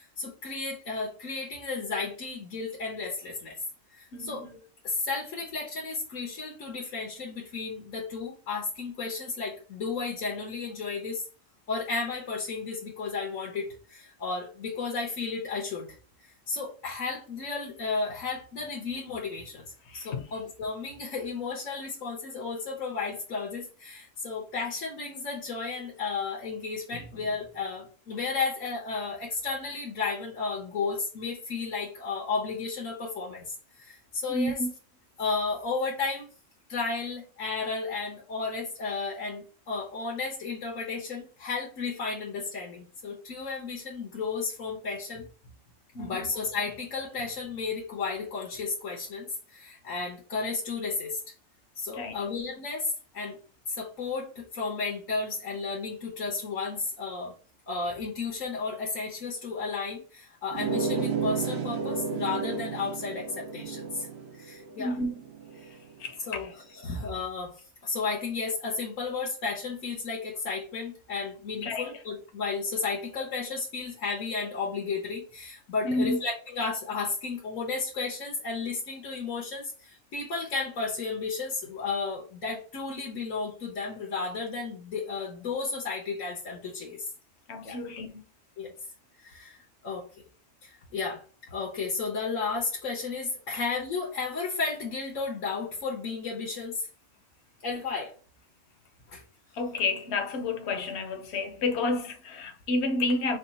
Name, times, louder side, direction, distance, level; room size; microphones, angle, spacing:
voice 1, 0.0-3.6 3.9-11.3 11.7-19.6 19.9-34.6 35.2-36.3 36.7-45.3 46.0-51.2 51.8-53.4 53.7-57.4 57.7-64.1 64.4-64.9 66.2-67.5 67.8-87.1 87.6-87.8 88.6-88.7 89.2-90.1 90.6-96.9 97.6-98.1 99.1-99.2, left 4 dB, 85° left, 1.5 m, -33 dB
voice 2, 4.1-4.6 19.9-20.2 34.3-34.7 45.9-46.3 51.9-52.2 64.8-65.2 66.0-66.5 71.6-71.9 75.8-76.2 87.5-88.2 99.5-103.4, left 2 dB, 60° left, 1.0 m, -30 dB
sound 1, 60.5-65.8, right 5 dB, 60° right, 0.8 m, -33 dB
5.1 x 2.4 x 4.1 m
omnidirectional pair, 1.4 m